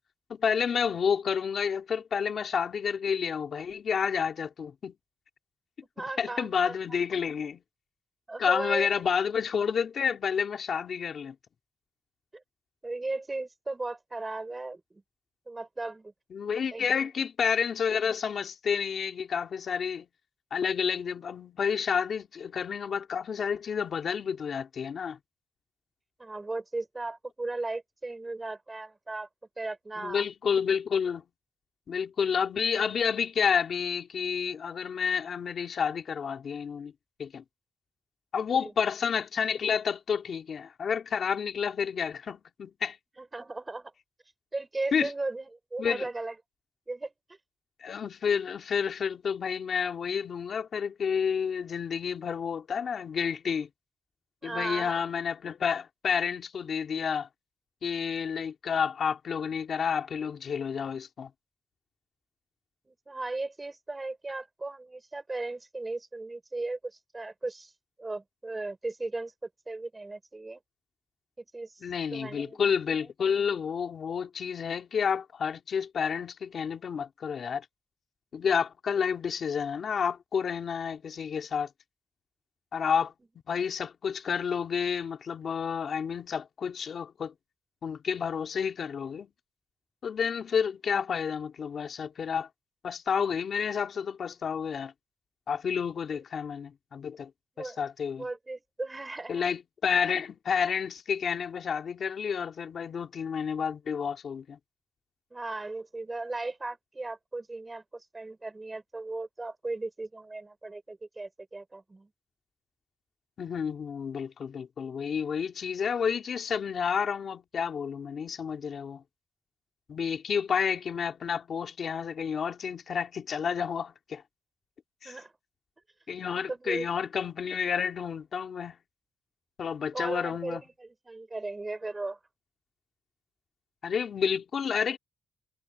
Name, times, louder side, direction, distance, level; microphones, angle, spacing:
voice 1, 0.3-4.9 6.0-7.6 8.4-11.3 16.3-20.1 20.5-25.2 30.0-31.2 31.9-36.9 37.2-37.4 38.3-43.0 44.9-45.1 45.8-46.1 47.8-53.7 54.4-57.3 57.8-61.3 71.8-77.7 78.3-81.7 82.7-83.1 83.5-87.3 87.8-89.3 90.0-92.5 92.8-94.9 95.5-97.3 97.6-98.3 99.3-104.6 113.4-119.0 119.9-124.2 125.0-125.1 126.1-128.8 129.6-130.6 133.8-135.0, left 7 dB, 55° left, 3.1 m, -30 dB
voice 2, 6.0-6.7 8.3-8.9 12.3-12.4 12.8-15.0 15.5-16.1 16.7-17.1 26.2-29.3 29.6-30.3 38.6-38.7 43.2-43.9 44.5-46.3 46.9-47.4 54.4-55.1 62.9-67.7 68.0-69.3 69.7-70.6 71.4-71.8 72.1-72.6 97.6-97.8 98.2-99.5 105.3-112.1 125.0-125.3 126.5-126.9 129.9-132.2, right 2 dB, 20° right, 6.5 m, -36 dB
wide cardioid pair, 150°, 0 cm